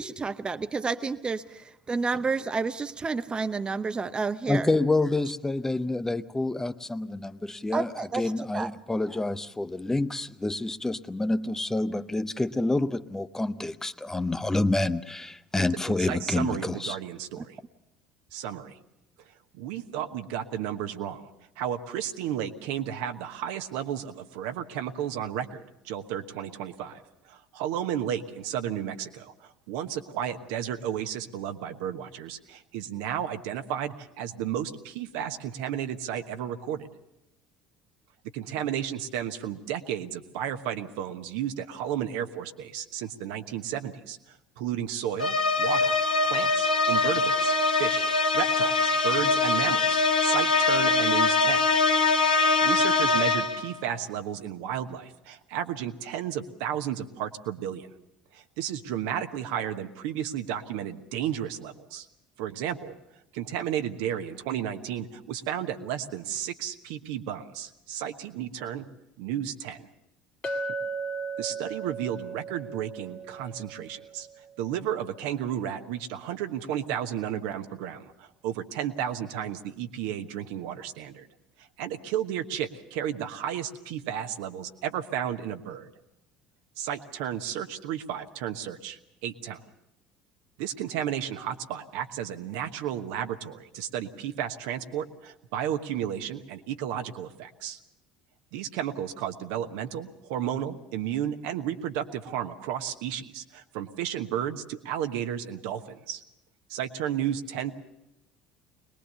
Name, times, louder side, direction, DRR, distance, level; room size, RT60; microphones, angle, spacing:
voice 1, 0.0-4.7 7.7-8.2 8.5-8.7, right 4 dB, 20° right, 11 dB, 0.7 m, -30 dB
voice 2, 4.5-17.0, left 2 dB, 10° left, 11 dB, 0.7 m, -28 dB
voice 3, 16.1-17.6 18.3-18.8 19.5-21.3 21.6-36.9 38.3-45.9 46.3-51.7 52.6-57.9 58.3-62.1 62.4-62.9 63.3-68.9 69.2-69.9 70.4-70.7 71.4-74.3 74.6-81.3 81.6-85.9 86.8-89.6 90.6-97.8 98.5-106.2 106.7-107.7, right 10 dB, 60° right, 8 dB, 1.2 m, -33 dB
sound 1, 45.2-53.7, left 3 dB, 80° left, 2.1 m, -23 dB
Chink clink, 70.4-74.9, right 3 dB, 25° left, 1.8 m, -36 dB
22.5 x 20.5 x 6.8 m, 0.87 s
figure-of-eight pair, 60°, 4 cm